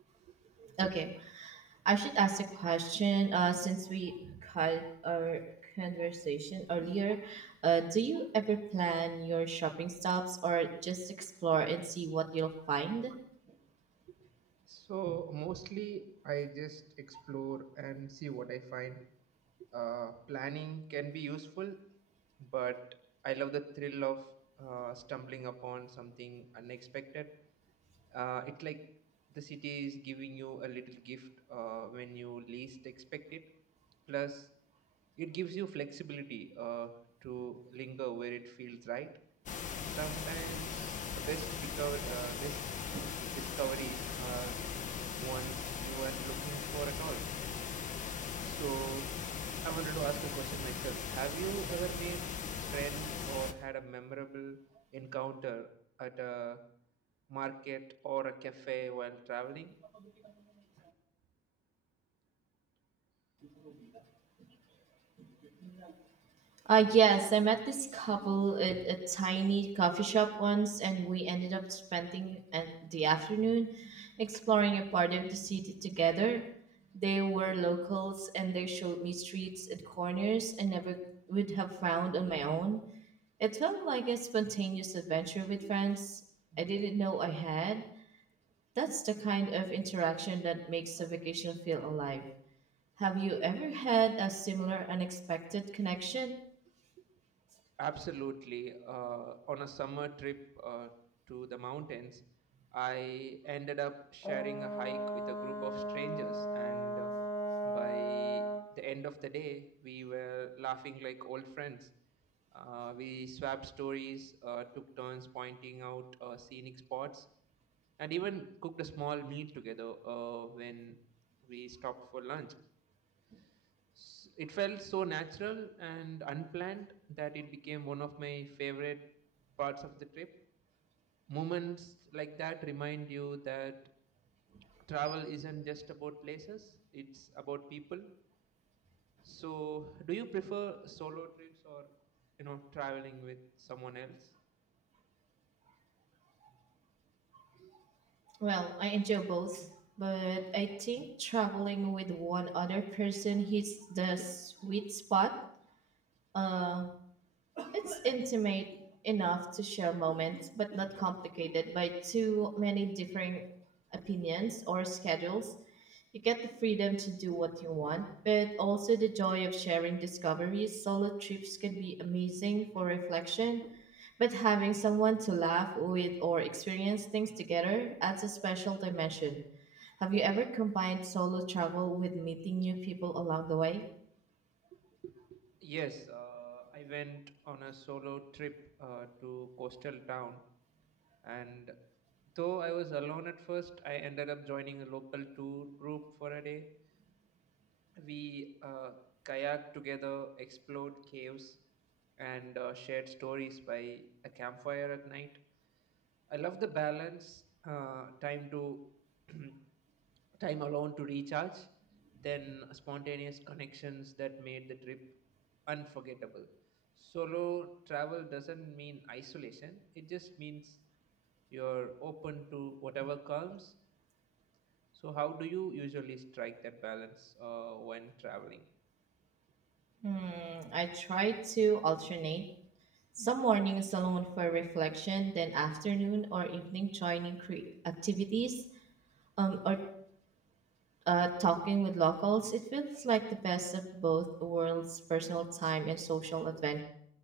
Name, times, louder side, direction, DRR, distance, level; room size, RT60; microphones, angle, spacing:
voice 1, 0.8-4.1 4.4-13.1 42.9-43.1 63.6-63.8 65.6-65.9 66.7-76.4 76.9-81.0 81.3-82.8 83.4-86.2 86.5-87.8 88.8-92.2 93.0-96.3 148.3-149.7 150.0-155.3 156.3-156.9 157.6-158.7 159.0-163.4 163.9-165.5 165.9-166.4 166.6-173.6 174.0-179.4 179.8-183.8 230.0-232.4 233.2-237.6 238.0-238.6 239.4-239.8 241.1-246.8, right 6 dB, 40° right, 1 dB, 2.6 m, -33 dB
voice 2, 14.7-19.0 19.7-21.8 22.4-22.8 23.2-24.3 24.6-27.3 28.1-28.8 29.3-33.4 34.1-34.5 35.2-36.9 37.2-39.1 39.9-42.6 43.3-44.6 45.2-47.2 48.5-49.0 49.6-52.2 52.6-54.6 54.9-55.7 56.0-56.6 57.3-59.7 97.8-100.9 101.3-102.2 102.7-107.1 107.6-108.4 108.8-111.9 112.5-117.2 118.0-121.0 121.5-122.5 124.0-126.9 127.2-129.0 129.6-130.3 131.3-133.7 134.9-138.1 139.2-141.9 142.4-144.3 147.6-147.7 167.8-167.9 185.0-190.4 191.2-191.7 192.3-196.7 198.0-199.0 199.2-201.6 202.2-205.3 206.3-208.8 209.3-209.5 210.4-211.7 212.2-215.0 215.7-216.5 217.0-220.8 221.5-223.7 225.0-228.6, right 11 dB, 75° right, 10 dB, 1.4 m, -41 dB
sound 1, 39.5-53.5, left 6 dB, 50° left, 1.5 m, -39 dB
Brass instrument, 104.2-108.7, right 2 dB, 20° left, 2.6 m, -37 dB
21.0 x 14.0 x 4.3 m, 0.62 s
cardioid pair, 110°, 17 cm